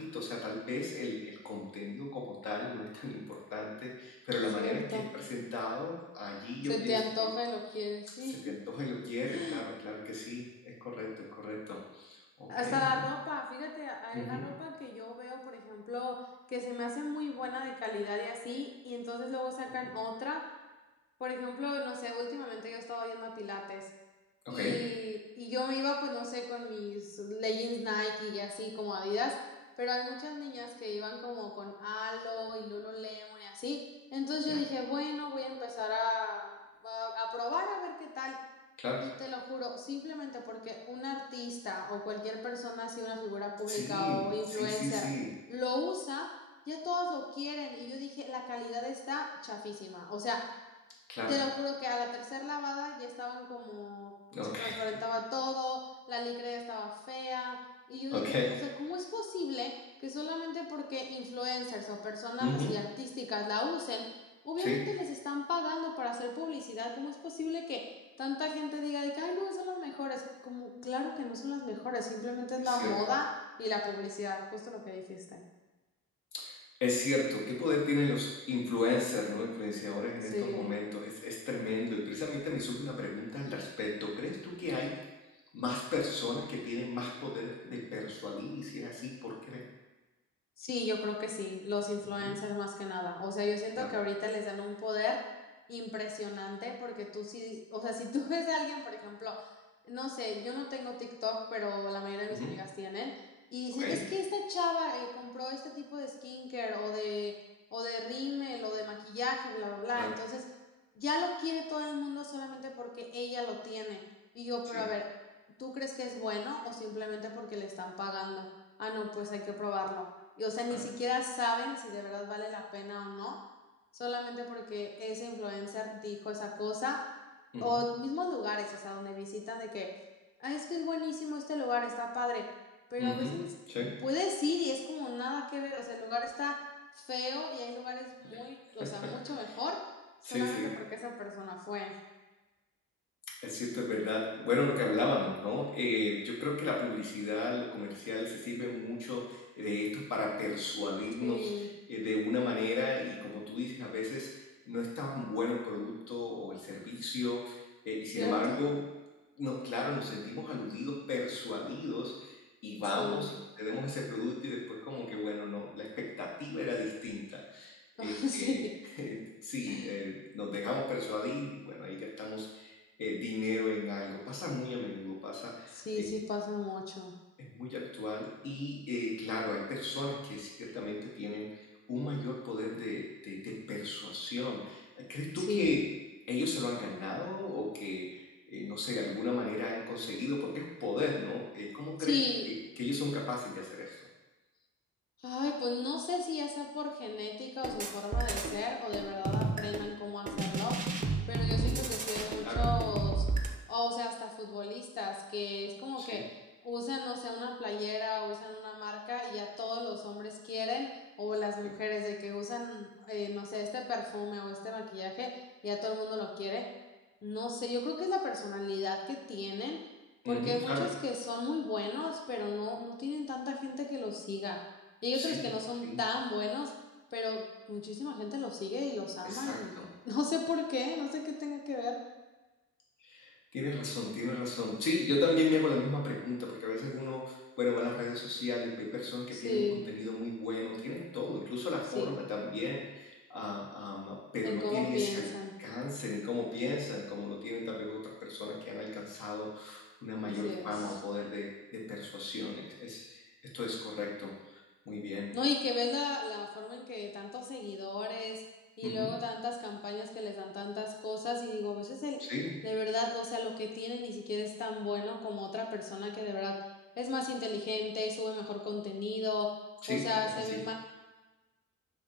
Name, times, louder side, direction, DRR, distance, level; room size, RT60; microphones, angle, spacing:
voice 1, 0.0-7.0 8.4-13.0 14.1-14.5 24.5-24.8 34.5-34.6 38.8-39.1 43.7-45.3 51.1-51.4 54.3-54.8 58.1-58.6 62.4-62.8 64.6-64.9 72.6-73.0 76.3-85.1 85.5-89.6 92.2-92.3 93.8-93.9 102.3-102.5 103.8-104.0 109.9-110.1 114.7-114.8 120.7-120.8 127.5-127.8 133.0-133.4 133.7-134.0 138.7-139.2 139.5-139.6 140.2-140.7 143.4-158.9 159.4-168.6 169.0-176.1 177.4-185.8 186.3-192.2 192.5-194.0 199.6-199.7 201.6-201.8 202.4-202.6 206.0-206.2 220.2-220.9 225.1-225.5 225.8-226.0 229.2-229.9 233.0-245.3 245.6-253.2 253.5-255.3 258.8-259.1 262.3-262.5 269.8-270.6, left 3 dB, 85° left, -2 dB, 0.7 m, -36 dB
voice 2, 4.6-5.1 6.7-8.6 9.3-9.6 12.5-16.1 16.5-20.4 21.2-23.9 24.5-29.3 29.8-33.8 34.1-36.5 36.8-38.4 39.0-45.1 45.5-46.3 46.7-50.4 51.2-55.8 56.1-57.6 57.9-59.7 60.0-64.0 64.4-67.9 68.2-73.3 73.6-75.4 80.3-80.7 90.6-95.2 95.7-99.5 99.8-103.1 103.5-107.3 107.7-110.4 111.0-114.0 114.3-115.0 115.6-118.5 118.8-120.1 120.4-123.4 124.0-127.0 127.6-129.9 130.4-132.4 132.9-133.5 133.8-136.6 136.9-139.8 140.3-142.0 151.2-151.7 158.2-158.6 163.0-163.3 168.0-168.6 169.6-170.0 175.7-177.1 185.4-185.8 192.0-192.5 195.2-200.7 201.3-203.3 203.7-206.4 206.6-210.9 211.2-216.7 217.2-219.8 220.3-224.6 225.0-226.7 227.1-229.8 230.0-232.0 239.3-239.9 242.0-242.1 244.4-245.5 250.2-251.0 255.3-258.4 258.8-262.2 262.6-266.7 267.0-269.5 269.9-270.7, left 4 dB, 30° left, 2 dB, 0.5 m, -36 dB
sound 1, 197.6-198.6 198.9-199.9 200.3-203.5, right 3 dB, 25° right, 0.4 m, -32 dB
2.6 x 2.5 x 3.6 m, 1.1 s
cardioid pair, 60°, 31 cm